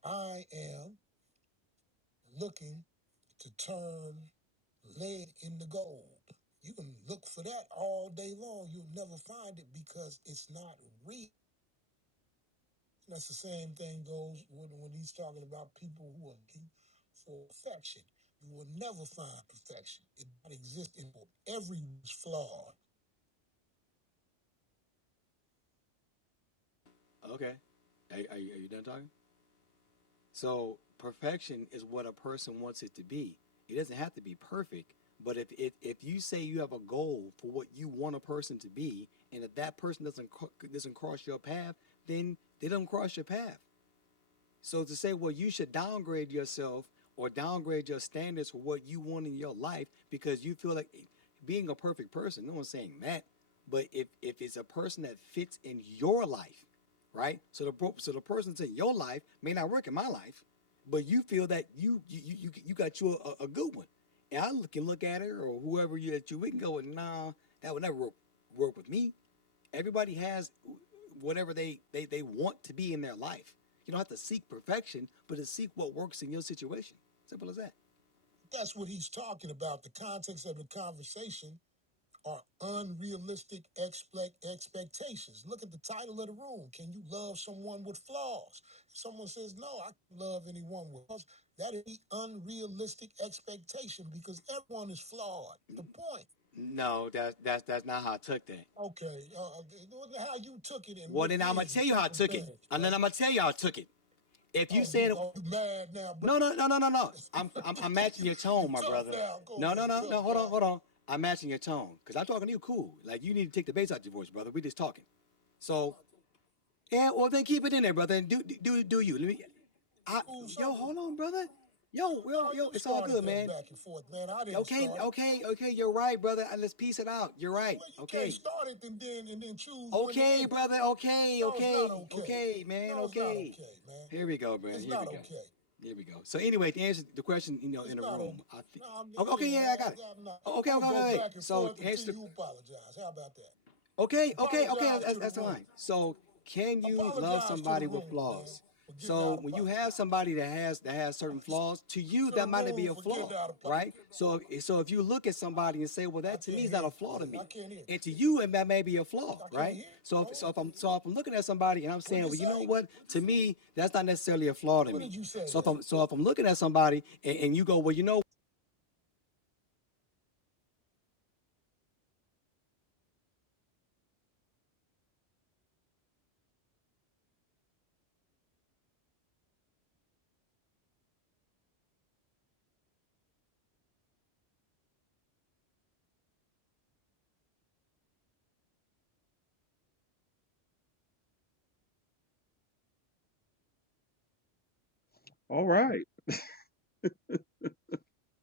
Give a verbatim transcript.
I am looking to turn lead into gold. You can look for that all day long. You'll never find it because it's not real. And that's the same thing goes when, when he's talking about people who are looking for perfection. You will never find perfection. It does not exist in everyone's flawed. Okay. Are, are, you, are you done talking? So perfection is what a person wants it to be. It doesn't have to be perfect. But if, if, if you say you have a goal for what you want a person to be, and if that person doesn't doesn't cross your path, then they don't cross your path. So to say, well, you should downgrade yourself or downgrade your standards for what you want in your life because you feel like being a perfect person, no one's saying that. But if, if it's a person that fits in your life, right? So the so the person's in your life may not work in my life, but you feel that you you you, you got you a, a good one. And I can look at her or whoever you at you, we can go, nah, that would never work, work with me. Everybody has whatever they, they, they want to be in their life. You don't have to seek perfection, but to seek what works in your situation. Simple as that. That's what he's talking about. The context of the conversation are unrealistic expect expectations. Look at the title of the room. Can you love someone with flaws? If someone says, no, I can love anyone with flaws, that is unrealistic expectation because everyone is flawed. The point. No, that's that's that's not how I took that. Okay, uh, how you took it. And well, then I'm gonna tell you how I took it, bad, and then I'm gonna tell you how I took it. If you oh, said, you mad now, no, no, no, no, no, no. I'm I'm, I'm matching your tone, my brother. No, no, no, no. Hold on, hold on. I'm matching your tone because I'm talking to you cool. Like you need to take the bass out your voice, brother. We just talking. So, yeah, well then keep it in there, brother. And do do do you? Let me. I, yo, hold on, brother. Yo, yo, yo, it's all good, man. Back and forth, man. I didn't okay, start. okay, okay. You're right, brother. And let's piece it out. You're right. Well, you okay. Can't start it and then and then choose. Okay, brother. Okay, okay, no, okay. okay, man. No, okay. okay, man. Here we go, man. It's Here not we go. okay. Here we go. So anyway, to answer the question, you know, it's in the room, okay. I think. No, okay, okay, yeah, I got it. Not, okay, okay, okay. So answer. You apologize. How about that? Okay, okay, okay. That's, that's fine. So can you apologize love somebody with flaws? So when you have somebody that has that has certain flaws, to you that might not be a flaw, right? So so if you look at somebody and say, well, that to me is not a flaw to me, and to you that may be a flaw, right? So if, so if I'm so if I'm looking at somebody and I'm saying, well, you know what? To me, that's not necessarily a flaw to me. So if I'm so if I'm looking at somebody and, and you go, well, you know. All right.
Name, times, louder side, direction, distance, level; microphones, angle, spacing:
voice 1, 0.0-1.0 2.3-2.8 3.4-4.3 4.8-6.2 6.6-11.3 13.1-16.7 17.3-18.0 18.4-22.7 78.5-81.6 82.2-96.3 98.8-103.0 104.7-106.3 107.1-107.3 107.5-110.5 120.3-120.8 122.0-125.1 127.6-130.5 131.4-132.4 132.8-134.1 134.7-135.5 137.8-138.4 138.8-143.5 144.4-145.6 146.8-148.6 148.9-149.7 151.3-151.6 152.3-153.7 156.2-157.9 159.4-160.5 162.1-162.7 164.9-165.7, equal, 5° right, 5.8 m, -42 dB
voice 2, 27.2-27.6 28.1-29.1 30.3-33.3 33.7-34.8 35.2-39.1 39.3-41.7 42.1-42.4 42.6-43.6 44.6-46.8 47.2-49.9 50.1-51.1 51.4-53.2 53.7-56.6 57.1-60.3 60.9-63.9 64.3-67.3 67.6-68.1 68.5-69.1 69.7-73.4 73.9-76.9 77.3-77.7 95.7-95.8 96.6-98.6 101.1-102.4 102.7-103.8 104.5-105.2 106.2-109.2 109.6-110.8 111.1-114.9 115.6-116.0 116.9-119.5 120.1-121.5 121.9-123.5 124.5-128.3 129.9-133.5 134.1-135.2 135.8-138.6 139.2-140.0 140.4-142.0 144.0-146.2 146.5-148.6 149.0-153.3 153.7-157.4 157.9-159.8 160.1-165.1 165.5-168.2, left 3 dB, 60° left, 1.8 m, -33 dB
voice 3, 195.5-196.6 197.0-198.0, left 1 dB, 10° left, 0.6 m, -32 dB
omnidirectional pair, 1.2 m